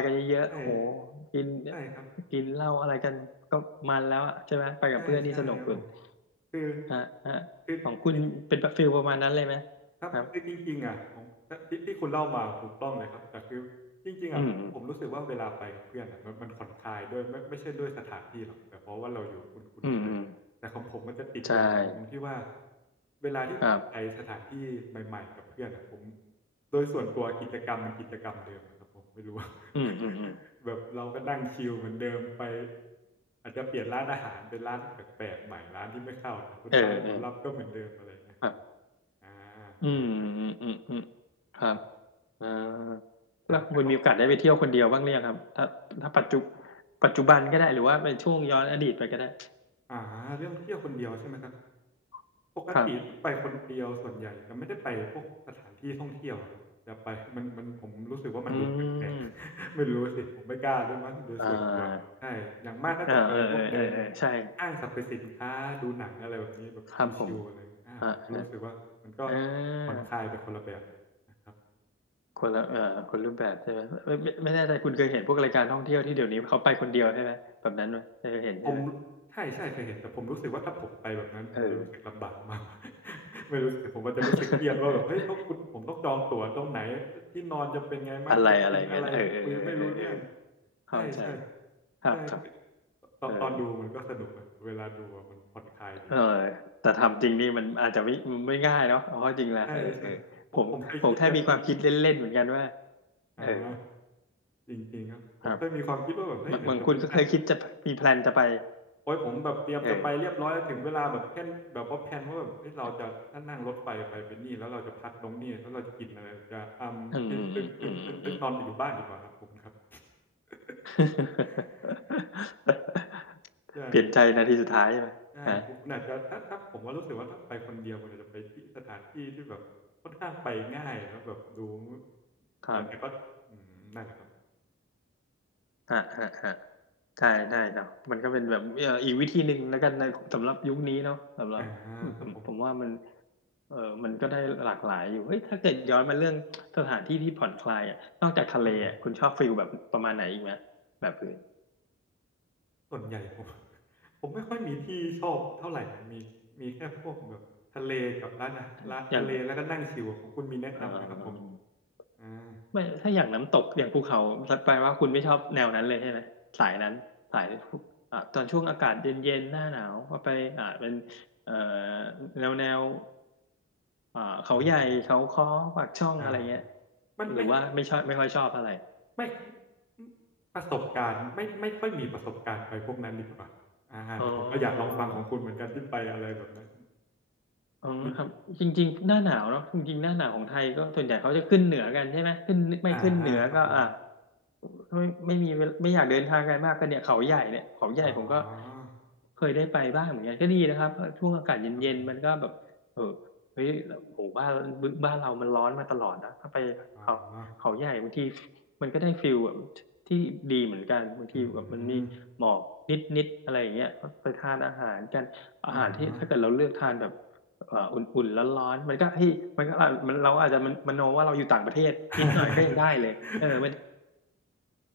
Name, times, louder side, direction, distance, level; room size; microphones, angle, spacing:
voice 1, 0.0-1.8 2.3-5.8 6.9-7.5 7.8-9.6 10.1-10.3 14.3-14.7 19.8-20.3 21.4-22.0 23.6-23.8 29.7-30.4 36.7-37.2 38.4-38.5 39.8-41.1 41.5-41.8 42.4-43.0 43.5-49.3 52.7-52.9 58.5-59.3 61.4-62.0 63.1-64.5 66.9-67.4 68.0-68.5 69.3-70.1 72.4-78.8 81.5-81.9 84.2-84.6 84.9-85.0 88.3-90.2 90.9-91.4 92.0-92.4 93.3-93.6 96.1-100.2 100.5-100.7 101.0-102.7 103.4-103.7 105.4-105.6 106.5-108.7 109.8-110.1 117.1-118.4 120.9-123.3 123.9-125.2 125.5-125.7 132.6-132.9 135.9-136.6 137.2-141.7 142.0-143.0 143.7-150.6 151.0-151.4 158.8-159.4 160.8-161.6 162.7-167.0 167.3-167.8 168.1-173.0 174.1-176.6 177.2-178.8 184.2-185.2 187.8-188.3 188.6-194.0 194.6-198.5 199.4-202.5 203.0-203.2 203.6-206.8 207.0-207.2 207.6-208.5 208.8-209.7 210.1-212.0 212.4-217.1 217.7-223.1 223.4-223.7, left 4 dB, 90° left, 0.9 m, -27 dB
voice 2, 1.7-2.0 5.0-5.8 6.5-6.8 7.7-7.8 10.0-13.1 13.3-13.7 14.0-14.4 14.7-18.5 18.9-20.1 20.6-21.1 21.5-22.4 23.2-23.6 23.9-25.3 25.6-26.1 26.7-27.9 28.2-28.7 29.1-30.3 30.6-32.7 33.5-34.9 35.2-36.4 36.8-38.3 39.2-40.1 49.9-51.5 52.7-55.1 55.6-56.5 56.9-58.7 59.0-61.9 62.2-64.0 64.6-68.8 69.0-69.3 69.9-70.8 78.6-78.9 79.3-84.3 84.6-88.4 88.7-90.2 90.9-91.4 92.1-92.3 93.2-95.4 95.8-96.1 99.7-100.1 100.7-101.0 101.3-101.4 103.4-103.8 104.7-107.2 109.1-119.3 119.9-120.0 121.5-121.6 123.7-123.9 125.3-129.6 130.0-132.0 132.7-133.1 133.5-134.1 141.6-142.4 152.9-153.6 154.2-156.2 156.6-157.4 157.7-161.3 162.2-162.6 174.5-174.7 176.2-176.4 177.2-177.5 179.2-179.5 180.0-180.1 180.5-183.5 183.9-186.8 188.0-188.1 192.9-193.4 193.6-193.8 198.0-198.9 202.0-202.1 207.0-207.4 211.3-212.1 215.7-216.2 222.1-222.6 222.9-223.0 223.2-223.8, equal, 10° left, 3.3 m, -36 dB
25.5 x 18.0 x 6.2 m
head